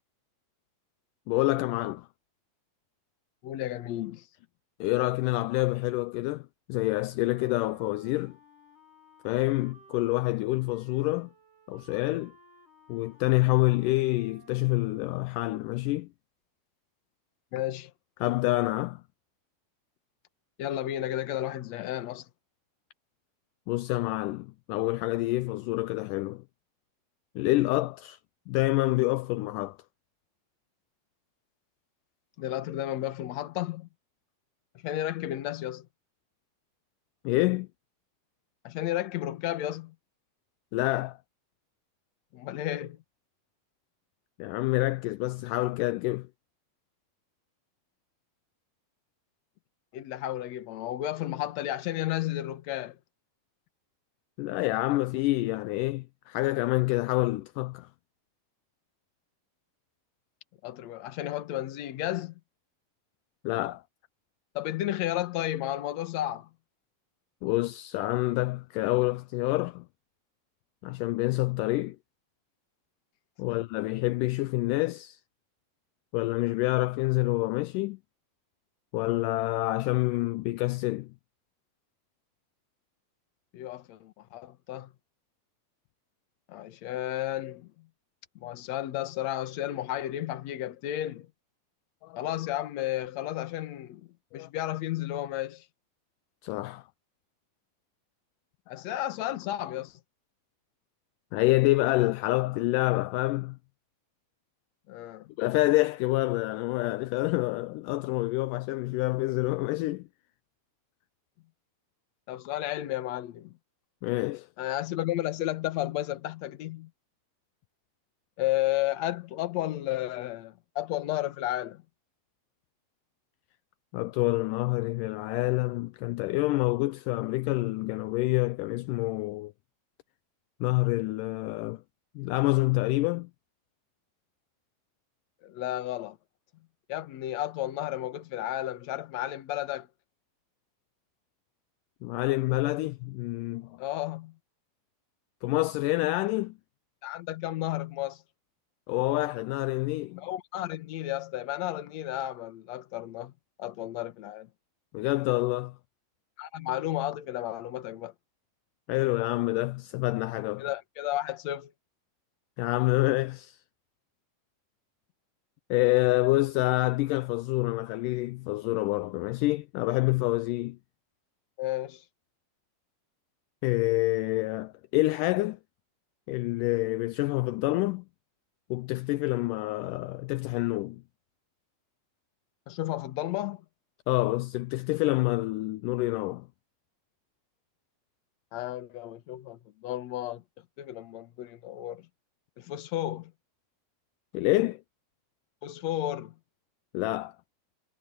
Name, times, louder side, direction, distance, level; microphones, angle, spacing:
voice 1, 1.3-2.1 4.8-6.4 6.7-8.4 9.2-11.3 11.7-12.3 12.9-16.1 18.2-19.0 23.7-26.4 27.4-28.2 28.5-29.8 37.3-37.7 40.7-41.2 44.4-46.3 54.4-57.9 63.4-63.8 67.4-69.9 70.8-72.0 73.4-75.2 76.1-78.0 78.9-81.1 92.0-92.2 94.3-94.5 96.4-96.8 98.7-98.8 101.3-103.6 105.4-110.1 114.0-114.5 123.9-129.5 130.6-131.8 132.2-133.3 142.0-143.8 145.4-146.5 148.9-150.2 154.9-155.8 158.9-160.6 162.6-163.6 165.7-170.8 173.6-175.6 176.3-178.1 178.7-181.0 184.1-186.5 194.3-194.8 196.9-197.3, left 20 dB, 80° left, 1.9 m, -27 dB
voice 2, 3.4-4.3 17.5-17.9 20.6-22.3 32.4-33.9 34.8-35.9 38.6-39.9 42.3-43.0 49.9-53.0 60.6-62.3 64.6-66.5 73.5-73.6 83.5-84.9 86.5-87.7 88.4-91.3 92.2-94.1 94.3-95.7 98.7-100.0 104.9-105.3 112.3-113.6 114.6-116.9 118.4-121.8 135.4-136.2 136.9-139.9 143.8-144.3 147.0-148.2 150.2-153.3 153.6-154.5 156.4-158.1 160.6-161.7 171.6-172.0 182.7-183.6 188.5-190.4 190.8-192.0 192.6-193.3 195.6-196.3, left 14 dB, 60° left, 2.0 m, -33 dB
Wind instrument woodwind instrument, 7.2-15.3, right 1 dB, 55° right, 6.0 m, -57 dB
omnidirectional pair, 4.2 m